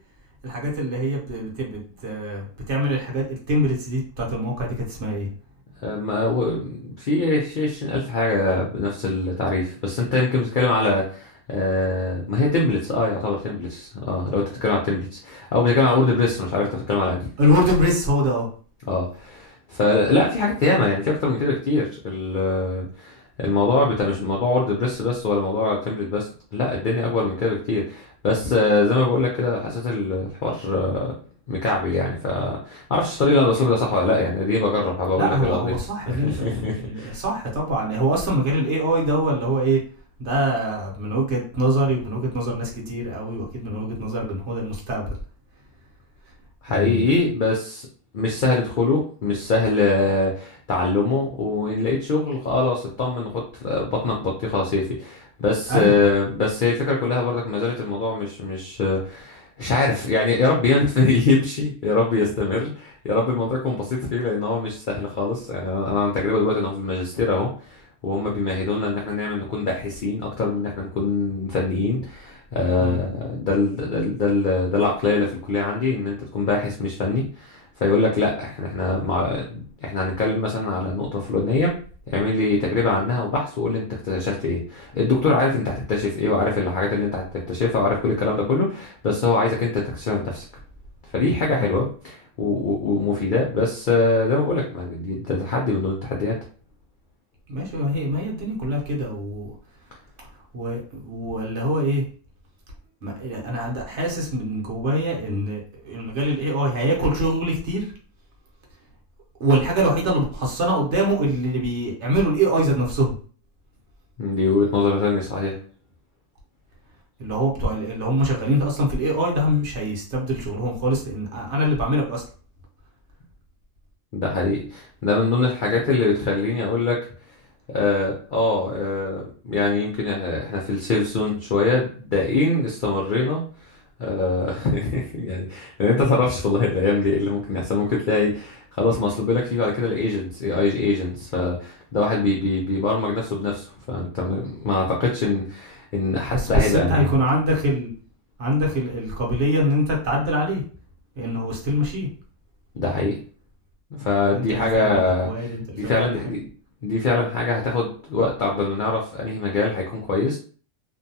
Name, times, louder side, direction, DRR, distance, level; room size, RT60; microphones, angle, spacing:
voice 1, 0.4-5.3 17.4-18.5 35.2-39.8 40.2-45.1 46.7-47.1 55.7-56.1 72.8-73.0 91.5-91.7 97.5-99.5 100.5-102.0 103.0-107.9 109.4-113.1 117.2-122.2 146.3-147.9 148.4-150.6 151.2-152.1 154.3-156.1, equal, 60° right, -2 dB, 1.0 m, -23 dB
voice 2, 5.8-17.3 18.9-31.1 31.5-35.7 36.1-37.2 46.6-47.9 48.1-81.8 82.1-90.4 91.1-96.4 114.2-115.6 124.1-127.1 127.7-133.4 134.0-147.1 152.7-153.2 154.0-156.4 156.8-160.4, left 3 dB, 90° left, -1 dB, 0.4 m, -23 dB
2.6 x 2.2 x 2.7 m, 0.41 s
omnidirectional pair, 1.5 m